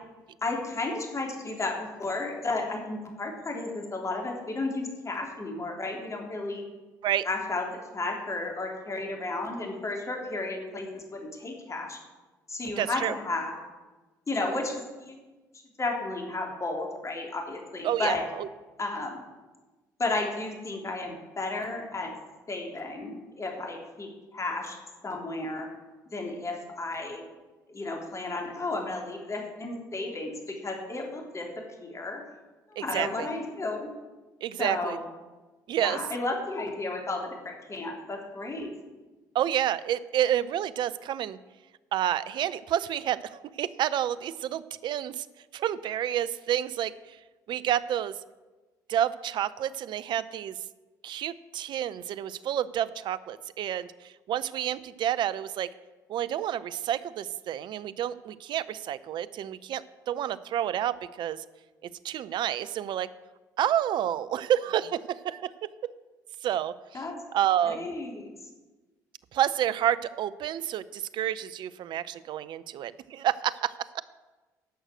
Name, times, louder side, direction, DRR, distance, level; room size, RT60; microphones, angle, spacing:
voice 1, 0.4-6.6 7.2-7.6 7.9-12.0 12.5-13.6 14.3-15.2 15.8-18.2 18.8-19.2 20.0-22.1 22.5-24.8 25.0-25.7 26.1-27.2 27.7-31.5 31.8-32.2 32.7-33.9 34.6-35.0 35.8-38.7 66.9-67.1 67.6-68.3, left 2 dB, 30° left, 1 dB, 3.3 m, -33 dB
voice 2, 12.8-13.1 17.8-18.5 32.8-33.3 34.4-35.0 35.7-36.0 39.3-41.4 41.9-45.3 45.5-47.2 47.5-48.2 48.9-50.6 51.0-55.7 56.1-61.4 62.0-63.1 63.6-65.9 66.4-66.7 67.3-67.9 69.3-74.0, right 11 dB, 55° right, 16 dB, 0.6 m, -29 dB
11.5 x 6.4 x 7.7 m, 1.2 s
hypercardioid pair, 50°, 9 cm